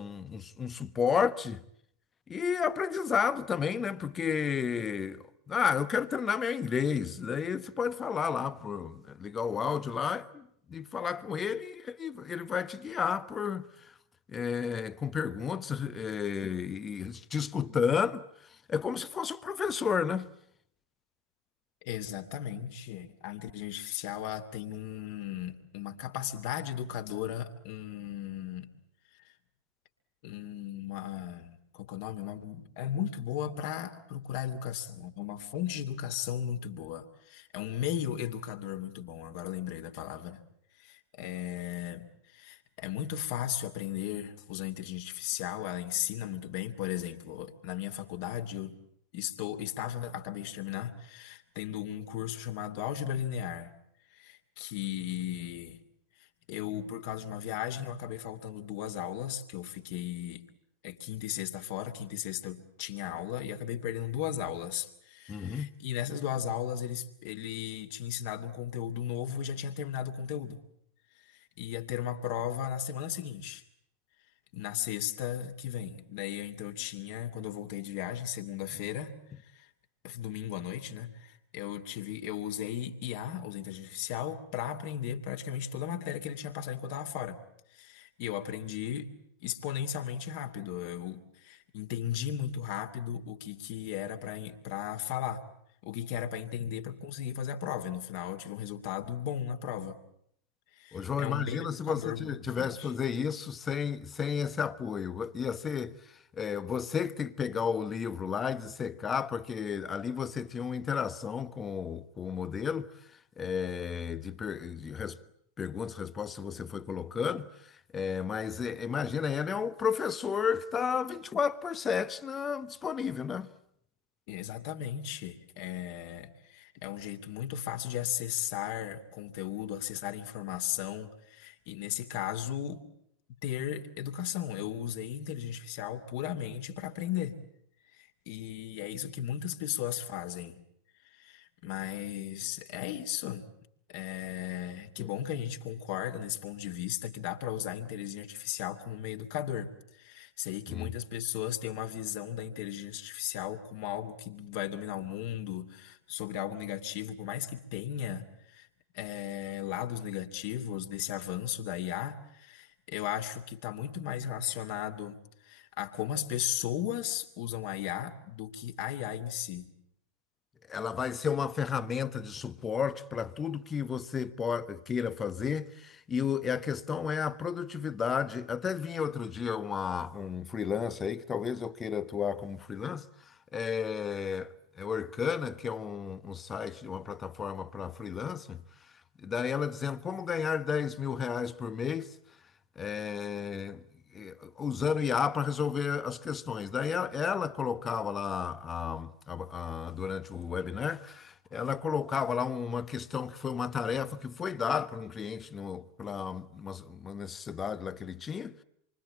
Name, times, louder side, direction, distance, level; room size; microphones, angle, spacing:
voice 1, 0.0-1.6 2.3-13.9 14.3-18.2 18.7-20.3 65.3-65.8 100.9-112.9 113.4-115.2 115.6-123.5 145.0-145.1 150.7-150.9 170.7-188.6 189.2-192.1 192.8-193.8 194.1-208.5, left 7 dB, 20° left, 1.3 m, -32 dB
voice 2, 21.8-28.7 29.2-29.3 30.2-40.4 40.8-48.8 49.1-53.7 54.1-55.8 56.5-60.4 60.8-70.6 71.2-73.6 74.5-79.2 79.4-79.7 80.0-87.4 87.7-89.1 89.4-95.4 95.8-100.0 100.7-102.9 124.3-132.8 133.4-137.4 137.8-140.6 141.0-143.5 143.9-158.7 158.9-169.7, left 11 dB, 50° left, 2.5 m, -36 dB
27.5 x 25.0 x 8.6 m
figure-of-eight pair, 90°, 0 cm